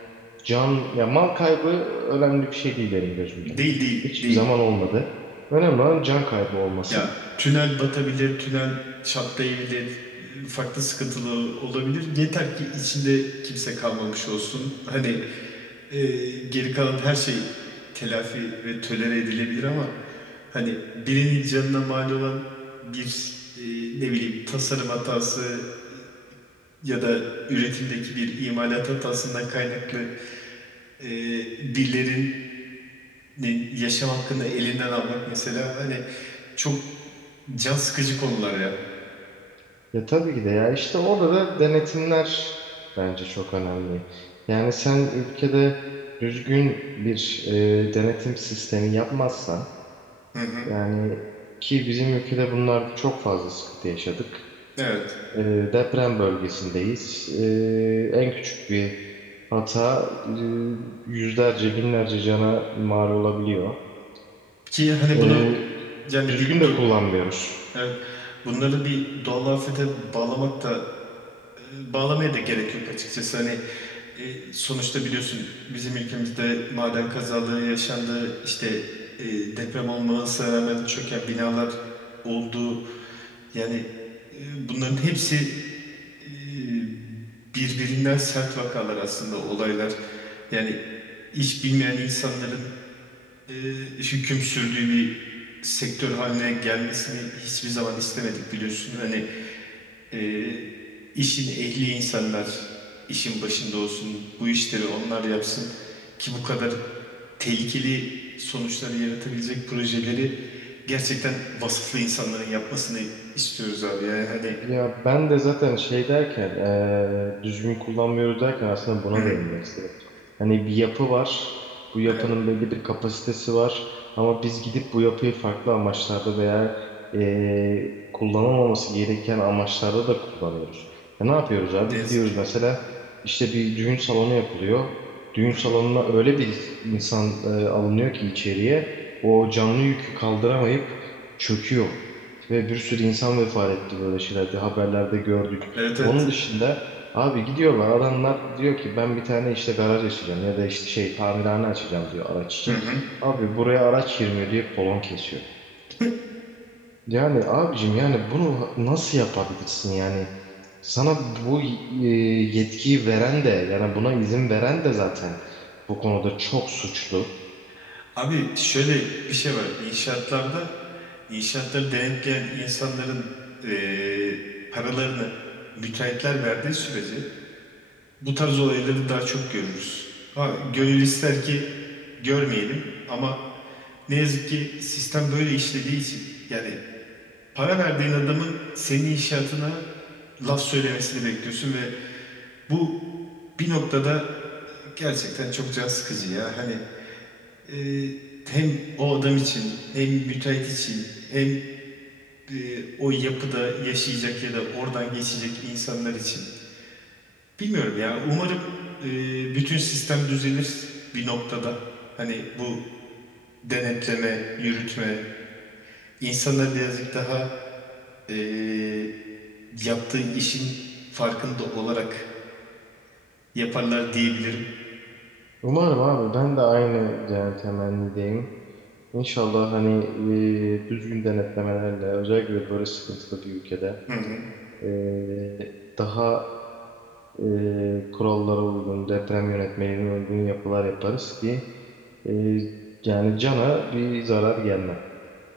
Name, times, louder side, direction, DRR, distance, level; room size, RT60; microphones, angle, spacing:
voice 1, 0.4-3.5 4.3-5.0 5.5-7.1 39.9-42.5 43.0-45.7 46.2-49.6 50.7-51.2 51.6-54.4 55.3-58.9 59.5-63.7 65.1-65.6 66.3-67.6 114.6-119.9 120.4-121.5 121.9-126.9 127.1-127.9 128.2-132.8 133.2-134.9 135.3-138.8 139.2-141.1 141.4-141.9 142.5-146.8 147.1-155.4 157.1-160.3 160.8-167.3 225.6-228.5 229.1-233.9 234.8-235.7 236.0-236.4 237.3-241.6 242.2-242.7 243.0-245.0, right 3 dB, 35° right, 4 dB, 0.3 m, -23 dB
voice 2, 3.4-4.4 6.9-7.1 7.4-8.8 9.0-17.4 17.9-22.4 22.8-25.6 25.9-26.1 26.8-27.2 27.5-30.7 31.0-32.3 33.4-36.8 37.5-38.8 50.3-50.7 54.8-55.0 64.7-65.4 66.0-66.8 67.7-70.8 71.6-78.8 79.2-81.8 82.2-83.8 84.3-85.5 86.2-87.2 87.5-90.8 91.3-92.7 93.5-95.1 95.6-99.8 100.1-100.6 101.1-102.7 103.1-106.8 107.4-108.0 108.4-113.1 113.4-114.5 119.1-119.4 122.1-122.3 131.9-132.2 135.5-135.8 145.7-146.1 152.7-153.0 156.0-156.1 167.7-173.3 173.6-174.4 174.7-175.3 175.8-177.2 178.2-180.1 180.3-181.6 182.2-182.8 183.1-183.4 183.7-186.8 187.5-189.8 190.4-192.9 193.6-194.2 194.7-197.3 197.6-198.1 198.5-201.6 202.5-206.4 206.7-207.0 207.6-208.7 209.0-211.8 212.2-212.8 213.6-215.3 215.8-217.5 218.3-219.1 219.7-220.7 221.1-222.3 223.5-224.6 234.1-234.5, equal, 15° right, 0 dB, 0.9 m, -26 dB
22.0 x 8.0 x 2.5 m, 2.9 s
head